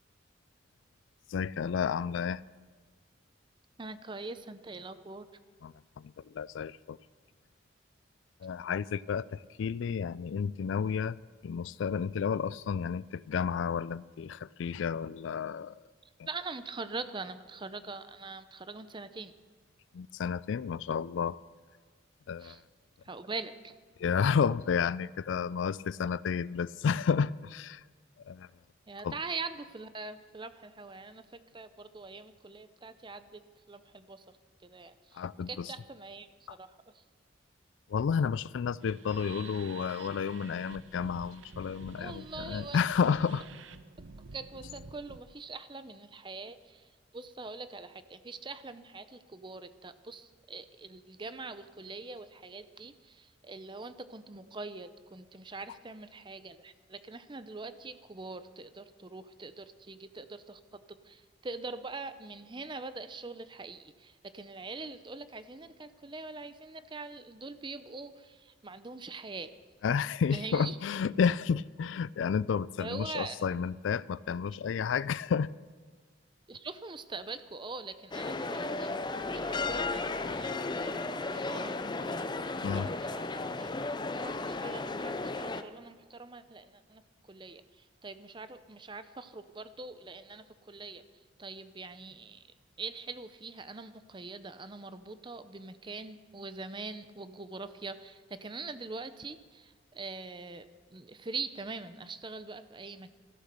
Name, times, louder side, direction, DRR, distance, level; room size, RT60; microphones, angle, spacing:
voice 1, 1.3-2.4 5.6-7.0 8.4-11.2 11.4-15.7 16.2-16.3 19.9-21.4 22.3-22.6 24.0-27.8 28.3-28.5 29.0-29.2 35.2-35.7 36.5-36.6 37.9-43.4 69.8-75.5 82.6-82.9, left 6 dB, 70° left, 20 dB, 0.3 m, -31 dB
voice 2, 3.8-5.2 16.3-19.3 22.4-22.6 23.1-23.7 28.9-31.2 31.5-33.4 33.7-34.2 34.6-34.9 35.5-36.7 42.0-42.8 44.3-46.8 47.1-60.6 61.1-68.4 68.6-69.5 70.3-70.8 72.8-73.3 76.5-78.9 79.2-82.3 82.7-83.7 84.0-87.0 87.3-87.6 88.0-91.0 91.4-92.4 92.8-103.1, right 3 dB, 25° right, 12 dB, 0.6 m, -43 dB
sound 1, 38.8-45.2, right 4 dB, 80° right, 0.8 m, -50 dB
sound 2, 78.1-85.6, left 3 dB, 25° left, 0.5 m, -34 dB
13.5 x 12.0 x 6.7 m, 1.5 s
head